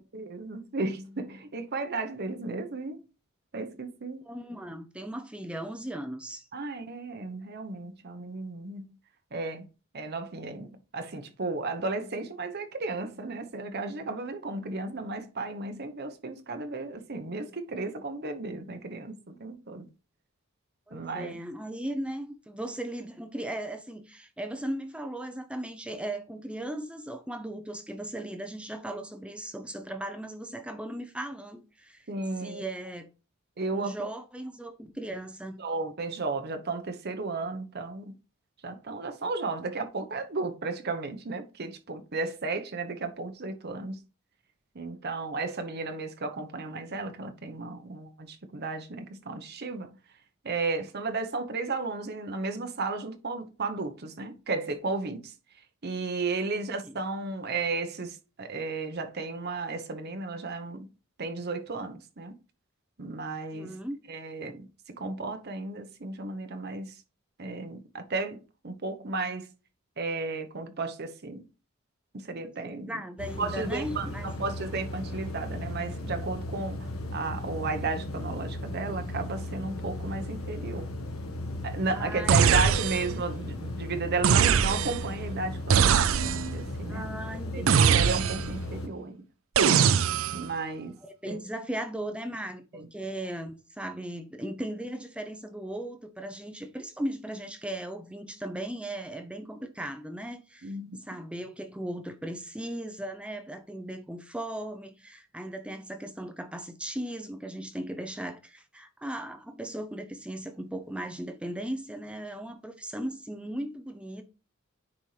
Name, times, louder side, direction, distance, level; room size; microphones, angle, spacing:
voice 1, 0.0-3.0 3.5-4.2 6.5-9.0 9.3-9.7 9.9-19.9 20.9-21.3 32.1-32.6 33.6-34.1 35.6-38.2 38.6-44.0 44.7-50.0 50.4-55.3 55.8-60.9 61.2-62.3 63.0-63.7 64.1-64.7 65.0-67.0 67.4-69.5 70.0-71.5 72.1-73.0 73.4-80.9 81.6-87.1 87.5-89.2 90.3-91.0 91.3-91.4 92.7-92.9 100.6-101.0, right 3 dB, 50° right, 1.0 m, -34 dB
voice 2, 4.3-6.5 20.9-32.1 32.4-33.1 33.7-35.6 56.7-57.0 63.5-64.0 72.6-74.3 81.9-83.0 86.9-87.8 91.0-100.7 101.1-114.2, right 1 dB, 5° right, 0.6 m, -37 dB
sound 1, 73.2-88.9, left 1 dB, 85° left, 1.2 m, -36 dB
sound 2, 82.3-83.2 84.2-85.1 85.7-86.6 87.7-88.6 89.6-90.5, right 7 dB, 70° right, 0.4 m, -22 dB
9.7 x 4.2 x 3.3 m
head